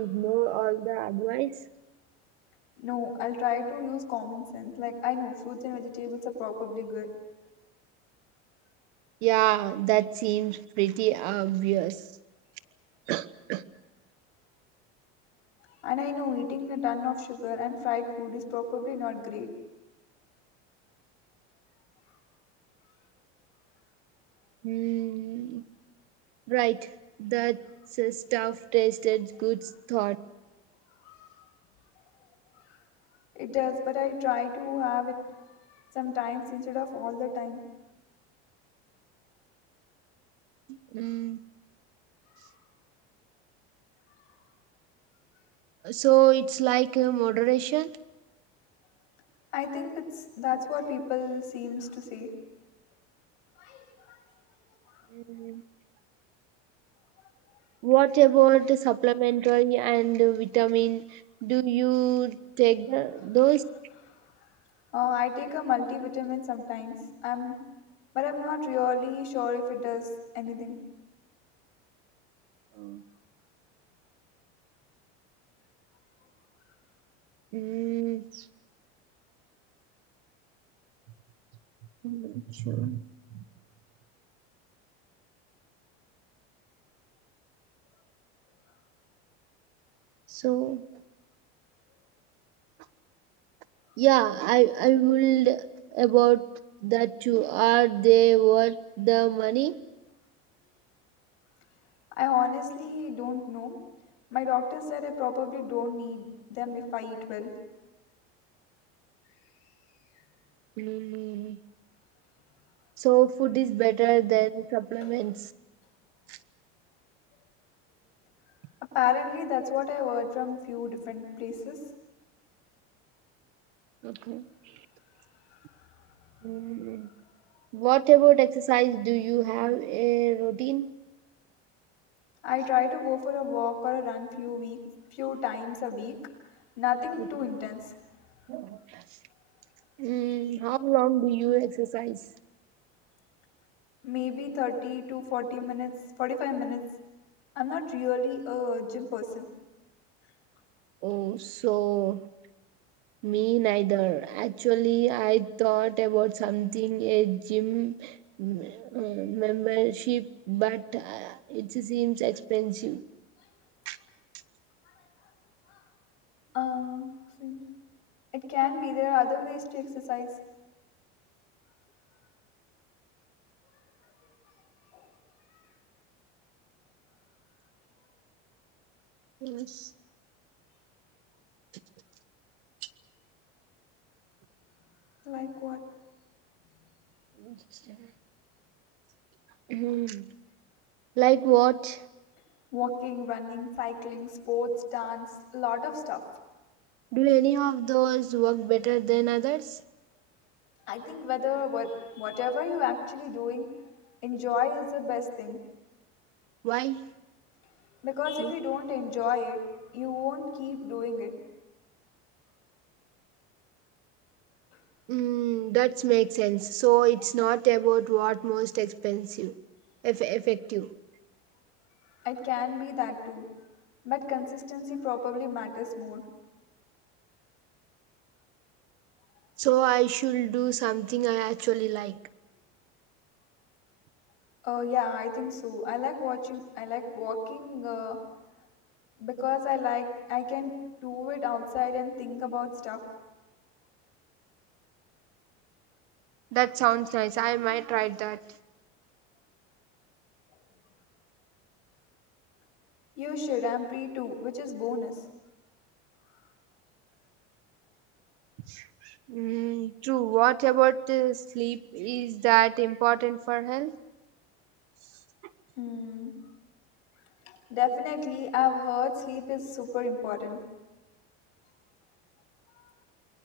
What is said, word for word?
Ignore all the advice. No, I'll try to use common sense. Like, I know fruits and vegetables are probably good. Yeah, that seems pretty obvious. And I know eating a ton of sugar and fried food is probably not great. Hmm. Right, that stuff tasted good thought. It does, but I try to have it sometimes instead of all the time. Mm. So it's like a moderation? I think it's that's what people seems to say. Mm. What about supplementary and vitamin? Do you take the- those? Uh, I take a multivitamin sometimes. I'm, but I'm not really sure if it does anything. Mm. Sure. So yeah, I I will about that too. Are they worth the money? I honestly don't know. My doctor said I probably don't need them if I eat well. Mm. So food is better than supplements. Apparently, that's what I heard from few different places. Okay. Mm. What about exercise? Do you have a routine? I try to go for a walk or a run few weeks, few times a week. Nothing too intense. Mm. How long do you exercise? Maybe thirty to forty minutes, forty-five minutes. I'm not really a gym person. Oh, so me neither. Actually, I thought about something a gym mm, uh, membership, but uh, it seems expensive. Um, it can be. There are other ways to exercise. Yes. Like what? Mm. Like what? Walking, running, cycling, sports, dance, a lot of stuff. Do any of those work better than others? I think whether what whatever you're actually doing, enjoy is the best thing. Why? Because if you don't enjoy it, you won't keep doing it. Mm, that makes sense. So it's not about what most expensive, eff- effective. It can be that too. But consistency probably matters more. So I should do something I actually like. Oh yeah, I think so. I like watching, I like walking uh, because I like, I can do it outside and think about stuff. That sounds nice. I might try that. You should, I'm free too, which is bonus. Mm, true. What about uh, sleep? Is that important for health? Hmm. Definitely, I've heard sleep is super important.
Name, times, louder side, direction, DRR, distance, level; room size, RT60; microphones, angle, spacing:
voice 1, 0.0-1.5 9.2-12.0 13.1-13.6 24.6-25.6 26.5-26.8 27.2-27.6 28.0-29.6 29.9-30.2 40.9-41.4 45.8-47.9 55.1-55.6 57.8-63.6 72.8-73.0 77.5-78.4 82.0-83.0 83.3-83.4 90.3-90.8 94.0-95.6 95.9-96.4 96.8-99.8 110.8-111.6 113.0-115.4 116.3-116.4 124.0-124.5 126.4-127.1 127.7-130.9 138.5-139.0 140.0-142.2 151.0-152.2 153.2-163.0 163.9-164.0 179.4-179.9 187.4-187.6 187.9-188.0 189.7-190.3 191.2-192.0 197.1-199.8 206.6-207.0 208.4-208.5 215.1-219.5 220.0-220.9 229.6-232.2 246.5-248.4 258.7-258.8 259.3-263.9, right 17 dB, 75° right, 15 dB, 1.3 m, -25 dB
voice 2, 2.8-7.1 15.8-19.5 31.0-31.3 33.4-35.2 35.5-35.6 35.9-37.6 49.5-50.0 50.4-52.3 53.6-54.2 64.9-67.0 67.2-67.6 68.1-70.1 70.3-70.7 102.2-103.8 104.3-107.5 115.0-115.1 118.9-121.8 132.4-134.8 135.1-136.1 136.8-137.8 140.2-140.4 144.0-146.8 147.6-149.5 166.5-167.1 167.4-167.7 168.3-170.3 185.3-185.8 192.7-195.3 195.5-196.2 200.9-203.7 204.2-205.6 208.0-209.7 209.9-211.3 222.2-223.5 224.0-226.2 234.6-238.2 239.2-240.7 241.0-243.0 253.2-255.1 265.8-266.3 267.5-270.6, left 8 dB, 80° left, 2 dB, 7.1 m, -31 dB
28.5 x 22.5 x 6.5 m, 1.1 s
supercardioid pair, 105°, 33 cm